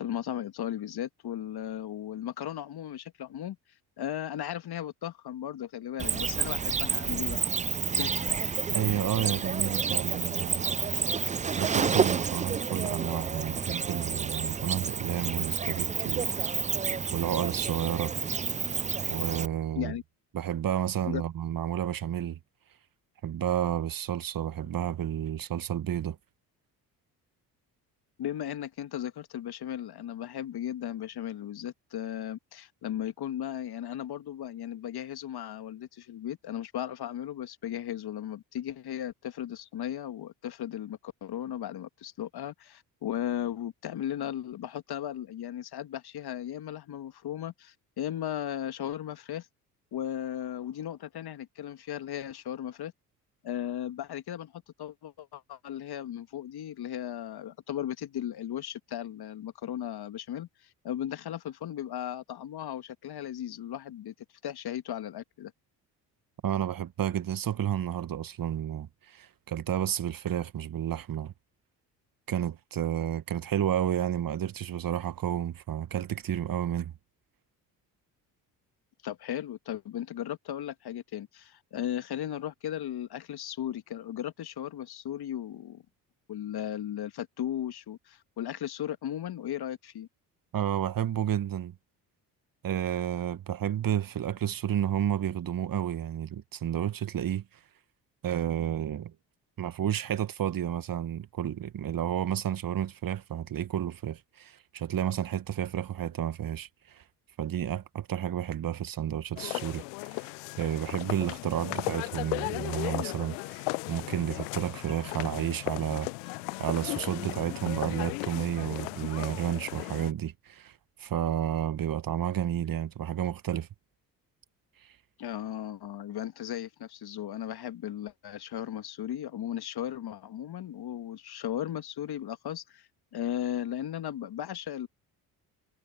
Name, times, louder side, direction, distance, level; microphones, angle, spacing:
voice 1, 0.0-3.6 4.0-7.4 8.0-8.6 19.7-20.0 21.0-21.2 28.2-49.5 49.9-52.9 53.4-64.1 64.4-65.5 79.0-85.8 86.3-90.1 125.2-134.9, left 11 dB, 50° left, 1.8 m, -36 dB
Cricket, 6.0-19.5, right 6 dB, 15° right, 0.5 m, -30 dB
voice 2, 8.7-10.7 11.6-16.3 17.1-18.1 19.1-19.9 20.3-22.4 23.2-26.2 66.4-71.3 72.3-76.9 90.5-91.7 92.6-97.4 98.2-99.1 99.6-107.0 107.4-110.3 110.6-116.1 116.6-123.7, right 10 dB, 40° right, 1.5 m, -31 dB
sound 1, 109.4-120.1, left 32 dB, 75° left, 0.8 m, -36 dB
hypercardioid pair, 50°, 49 cm